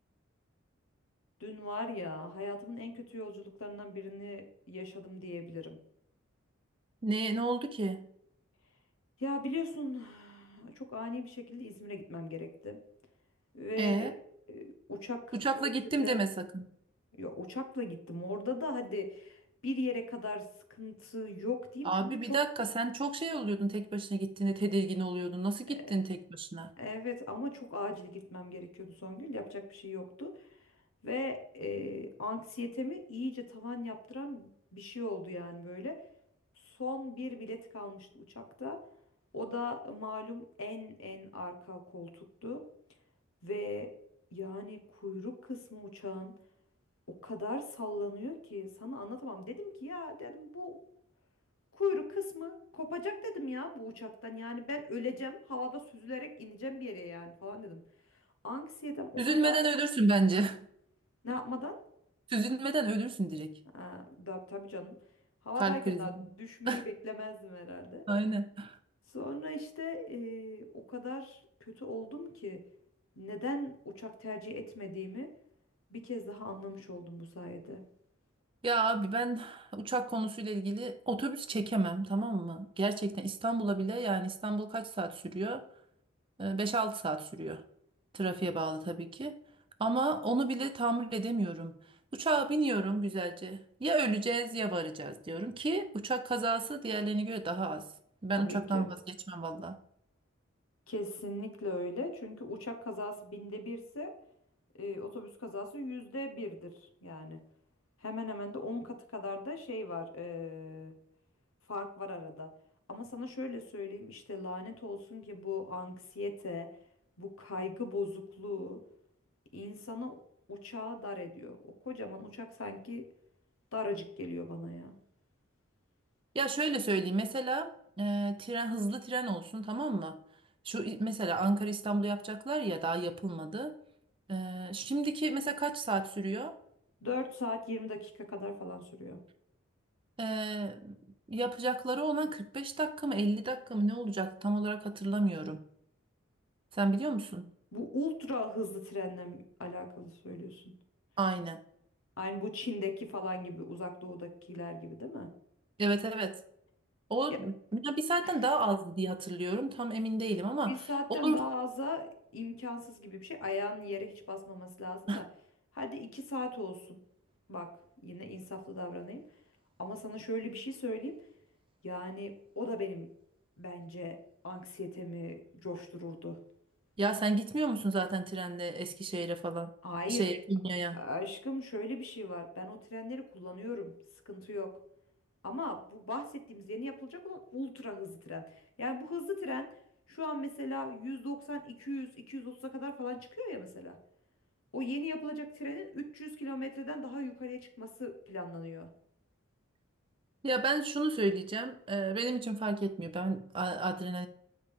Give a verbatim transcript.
Dün var ya hayatımın en kötü yolculuklarından birini yaşadım diyebilirim. Ne ne oldu ki? Ya biliyorsun çok ani bir şekilde İzmir'e gitmem gerekti. Ve E e, uçak uçakla gittim deme ücreti sakın. ya uçakla gittim. Orada da hadi bir yere kadar sıkıntı yok diyeyim çünkü Abi bir çok dakika, sen çok şey oluyordun tek başına gittiğinde, tedirgin oluyordun. Nasıl gittin tek başına? evet ama çok acil gitmem gerekiyordu Songül. Yapacak bir şey yoktu. Ve e, anksiyetemi iyice tavan yaptıran bir şey oldu yani böyle. Son bir bilet kalmıştı uçakta. O da malum en en arka koltuktu. Ve yani kuyruk kısmı uçağın o kadar sallanıyor ki sana anlatamam. Dedim ki ya dedim bu kuyruk kısmı kopacak dedim ya bu uçaktan. Yani ben öleceğim havada süzülerek ineceğim bir yere yani falan dedim. Anksiyetem o kadar Üzülmeden ölürsün bence. ne yapmadan? Üzülmeden ölürsün direkt. Ha, da, tabii canım. Kalp Havadayken krizi. daha düşmeyi beklemezdim herhalde. Aynen. Sonra işte e, o kadar kötü oldum ki neden uçak tercih etmediğimi bir kez daha anlamış oldum bu sayede. Ya abi, ben uçak konusuyla ilgili otobüs çekemem, tamam mı? Gerçekten İstanbul'a bile, yani İstanbul kaç saat sürüyor? Ee, beş altı saat sürüyor. Trafiğe bağlı tabii ki. Ama onu bile tahammül edemiyorum. Uçağa biniyorum güzelce. Ya öleceğiz ya varacağız diyorum ki uçak kazası diğerlerine göre daha az. Ben Tabii uçaktan ki. vazgeçmem valla. Kesinlikle öyle. Çünkü uçak kazası binde birse e, otobüs kazası yüzde birdir yani. Hemen hemen de on katı kadar da şey var. E, fark var arada. Ama sana şöyle söyleyeyim işte lanet olsun ki bu anksiyete, bu kaygı bozukluğu insanı uçağa dar ediyor. O kocaman uçak sanki daracık geliyor bana ya. Ya şöyle söyleyeyim, mesela e, tren, hızlı tren olsun, tamam mı? Şu mesela Ankara İstanbul'u yapacaklar ya, daha yapılmadı. E, şimdiki mesela kaç saat sürüyor? Dört saat yirmi dakika kadar falan sürüyor. E, yapacakları olan kırk beş dakika mı elli dakika mı ne olacak, tam olarak hatırlamıyorum. Sen biliyor musun? Bu ultra hızlı trenle alakalı söylüyorsun. Aynen. Aynı bu Çin'deki falan gibi, uzak doğudakiler gibi değil mi? Evet, evet. O Ya, ya bir saatten daha az diye hatırlıyorum. Tam emin değilim bir ama saatten olur. daha aza imkansız gibi bir şey. Ayağının yere hiç basmaması lazım da. Hadi iki saat olsun. Bak yine insaflı davranayım. Ama sana şöyle bir şey söyleyeyim. Yani o da benim bence anksiyetemi coştururdu. Ya sen gitmiyor musun zaten trenle Eskişehir'e falan? Şey, Hayır Konya'ya. aşkım şöyle bir şey var. Ben o trenleri kullanıyorum. Sıkıntı yok. Ama bu bahsettiğimiz yeni yapılacak olan ultra hızlı tren. Yani bu hızlı tren şu an mesela yüz doksan, iki yüz, iki yüz otuza kadar falan çıkıyor ya mesela. O yeni yapılacak trenin üç yüz kilometreden daha yukarıya çıkması planlanıyor. Ya ben şunu söyleyeceğim. Ee, benim için fark etmiyor. Ben a- adrenalin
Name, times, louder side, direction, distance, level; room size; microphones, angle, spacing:
voice 1, 1.4-5.8 9.2-12.8 13.5-14.1 14.5-16.2 17.2-20.4 20.8-22.4 25.8-25.9 26.8-30.4 31.0-36.0 36.6-38.8 39.3-42.6 43.4-43.9 44.3-46.3 47.1-50.8 51.7-57.8 58.4-59.6 61.2-61.8 63.7-64.9 65.4-66.1 66.4-68.0 69.1-72.6 73.2-75.3 75.9-77.8 98.4-98.9 100.9-104.1 104.8-106.7 107.0-107.4 108.0-110.9 111.7-112.5 112.9-116.7 117.2-118.8 119.5-120.2 120.5-123.0 123.7-124.9 137.0-139.2 147.7-150.7 152.2-155.3 158.2-158.3 160.7-165.2 165.7-167.0 167.5-167.7 168.0-169.2 169.8-171.1 171.8-173.1 173.6-174.2 174.4-176.4 179.8-180.3 180.9-183.9 184.3-184.7 185.4-189.7 190.1-194.0 194.7-198.9, left 2 dB, 80° left, 1.1 m, -39 dB
voice 2, 7.0-8.0 13.8-14.1 15.3-16.7 21.8-26.7 59.2-60.6 62.3-63.5 65.6-66.3 66.7-66.9 68.1-68.8 78.6-85.6 86.4-87.6 88.1-89.3 89.8-91.7 92.1-97.8 98.2-99.8 126.3-130.2 130.7-133.8 134.3-136.6 140.2-141.0 141.3-145.6 146.7-147.5 151.2-151.6 155.8-156.4 157.1-160.8 161.1-161.4 165.1-165.2 177.0-179.7 180.1-181.0 200.4-204.3, right 2 dB, 25° right, 0.5 m, -32 dB
8.8 x 5.0 x 3.6 m
head